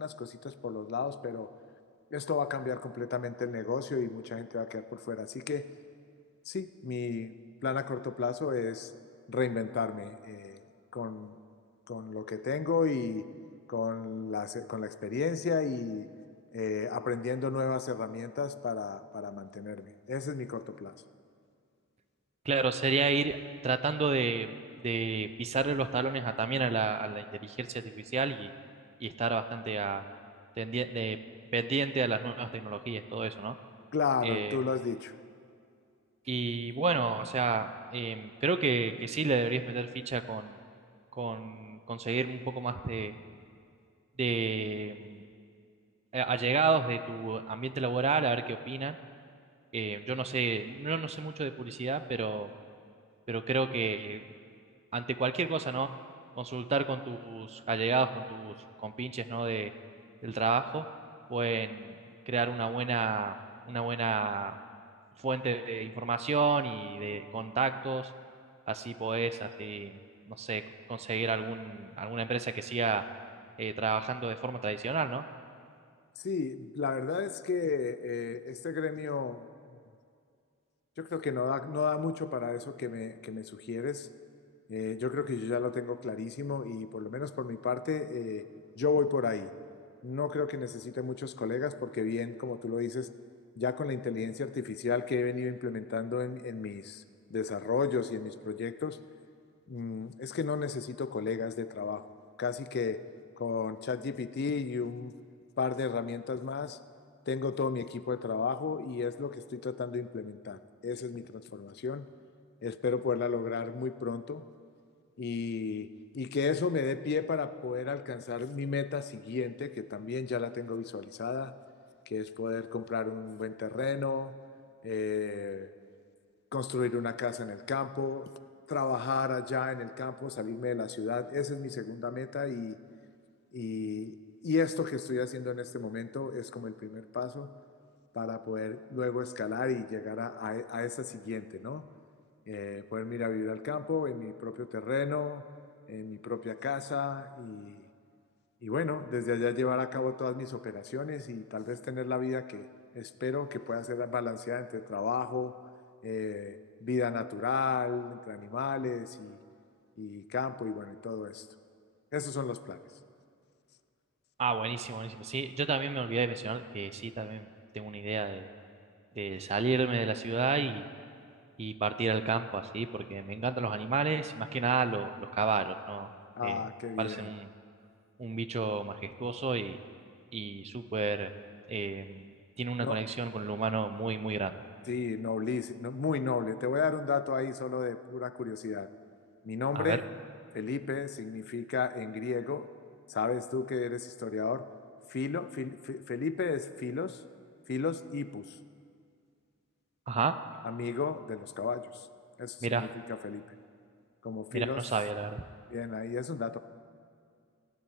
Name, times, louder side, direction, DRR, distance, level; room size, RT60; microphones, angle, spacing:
voice 1, 0.0-1.5 2.1-5.7 6.5-7.3 7.6-8.9 9.3-10.7 10.9-11.4 11.9-13.3 13.7-16.1 16.5-21.0 33.9-35.1 76.2-79.5 81.0-84.1 84.7-88.5 88.8-89.5 90.0-93.1 93.6-97.0 97.3-99.0 99.7-102.1 102.4-103.0 103.4-105.1 105.6-106.8 107.3-112.1 112.6-114.4 115.2-115.9 116.1-121.5 122.1-124.3 124.8-125.7 126.5-128.3 128.7-132.8 133.5-137.5 138.1-141.9 142.5-145.4 145.9-147.8 148.6-152.7 152.9-155.5 156.0-159.4 160.0-161.5 162.1-162.8 176.3-177.3 182.8-183.0 184.9-188.9 189.4-190.0 190.5-192.7 193.1-194.7 195.1-197.2 197.7-198.6 200.6-201.9 202.4-203.4 204.2-204.8 205.7-206.6, left 5 dB, 50° left, 14 dB, 0.4 m, -33 dB
voice 2, 22.5-23.4 23.6-24.5 24.8-28.5 29.0-30.0 30.6-31.2 31.5-33.6 34.2-34.6 36.3-40.6 41.2-43.1 44.2-45.2 46.1-49.0 49.7-52.5 53.3-54.3 54.9-55.9 56.4-58.5 58.8-59.7 60.2-60.8 61.3-61.9 62.3-63.3 63.7-64.6 65.2-68.1 68.7-70.0 70.3-70.6 70.9-73.0 73.6-75.2 164.4-167.5 167.7-168.5 169.2-170.8 171.6-176.1 176.4-176.6 177.0-177.5 178.2-179.8 180.3-181.3 181.7-184.6 189.7-190.0 200.1-200.4 202.6-202.9 204.5-205.4, right 4 dB, 30° right, 12 dB, 0.5 m, -31 dB
15.5 x 7.4 x 9.8 m, 2.3 s
head